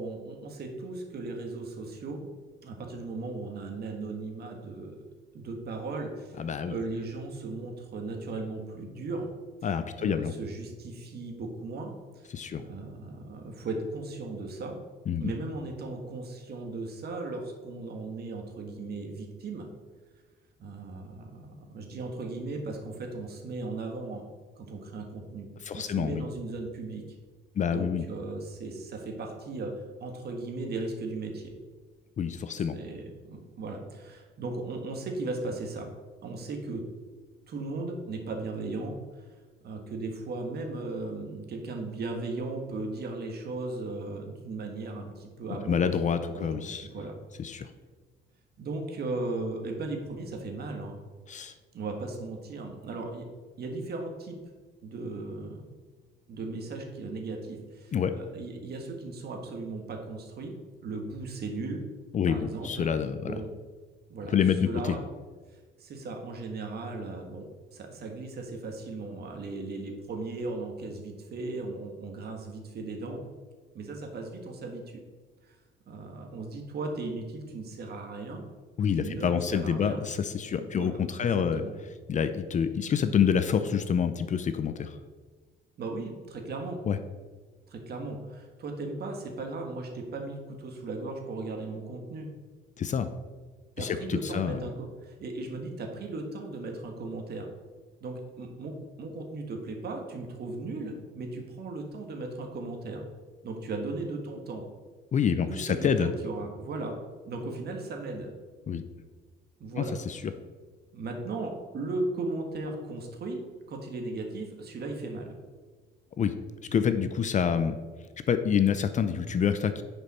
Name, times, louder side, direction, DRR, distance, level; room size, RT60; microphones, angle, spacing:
voice 1, 0.0-2.3 2.6-4.9 5.3-9.3 10.0-12.2 12.6-14.8 15.2-19.7 20.6-24.2 24.6-25.5 25.7-27.0 27.6-29.7 30.0-31.5 32.6-35.9 36.2-36.8 37.5-38.9 39.6-45.8 46.3-47.1 48.6-51.0 51.7-53.3 53.6-54.4 54.8-55.6 56.3-60.5 60.8-61.8 62.3-62.9 63.2-63.5 64.1-64.4 64.6-65.0 65.5-73.2 73.7-75.0 75.5-75.6 75.9-78.4 79.0-80.0 80.5-81.7 85.8-86.8 87.7-92.3 93.8-97.5 98.0-98.7 99.0-103.0 103.4-104.6 105.5-106.9 107.2-108.3 109.6-110.0 110.9-113.4 113.7-115.3, right 3 dB, 55° right, 3 dB, 1.6 m, -37 dB
voice 2, 6.4-6.8 9.6-10.3 12.3-12.6 15.1-15.3 25.6-26.2 27.6-28.0 32.2-32.8 45.7-46.9 47.4-47.7 51.3-51.5 57.9-58.1 62.1-63.4 64.3-65.0 78.8-81.6 82.1-85.0 86.9-87.0 92.8-93.1 93.8-94.7 105.1-106.1 108.7-108.8 109.8-110.3 116.2-116.4 116.7-117.8 118.3-119.8, left 7 dB, 40° left, 10 dB, 0.5 m, -27 dB
10.0 x 5.4 x 4.3 m, 1.4 s
cardioid pair, 125°, 20 cm